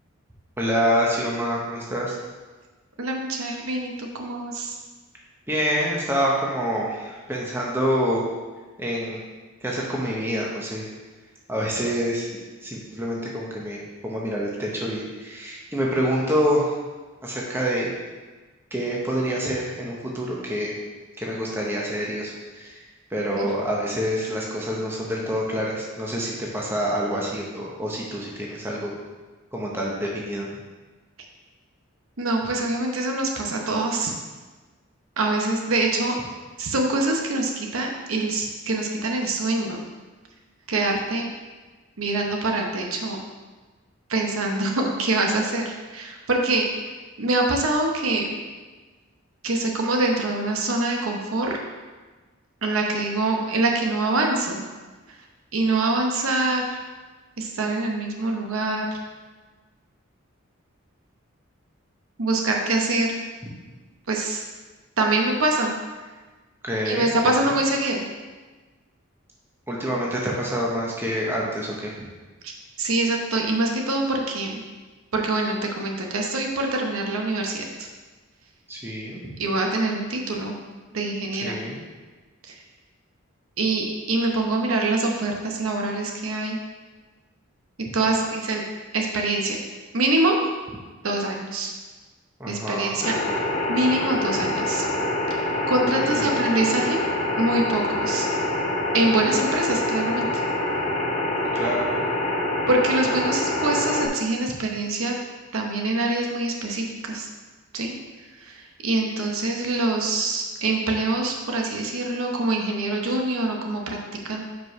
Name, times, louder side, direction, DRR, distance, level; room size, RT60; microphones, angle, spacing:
voice 1, 0.6-2.2 5.5-8.3 8.8-9.2 9.6-10.9 11.5-12.3 12.6-16.8 17.2-17.9 18.7-20.8 21.2-22.8 23.1-28.9 29.5-30.5 66.6-67.5 69.7-71.9 78.7-79.2 81.4-81.8 92.4-93.0 96.0-96.4 101.5-101.9, equal, 10° right, -3 dB, 0.9 m, -27 dB
voice 2, 3.0-4.8 23.4-23.5 32.2-34.1 35.2-36.2 36.6-39.8 40.7-41.3 42.0-43.2 44.1-46.7 47.2-48.3 49.4-51.6 52.6-54.6 55.1-55.2 55.5-56.8 57.4-59.0 62.2-63.2 64.1-64.4 65.0-65.7 66.8-68.1 72.4-72.5 72.8-74.6 75.1-77.9 79.4-80.5 80.9-81.6 82.4-82.6 83.6-86.6 87.9-88.6 88.9-89.6 89.9-90.4 91.0-91.7 92.5-94.8 95.3-97.0 97.4-98.3 98.9-100.4 102.7-105.1 105.5-107.3 107.7-107.9 108.3-114.0 114.2-114.5, right 2 dB, 85° right, 1 dB, 0.9 m, -24 dB
sound 1, 93.0-104.1, left 1 dB, 30° left, 0.9 m, -25 dB
5.1 x 4.8 x 5.3 m, 1.3 s
head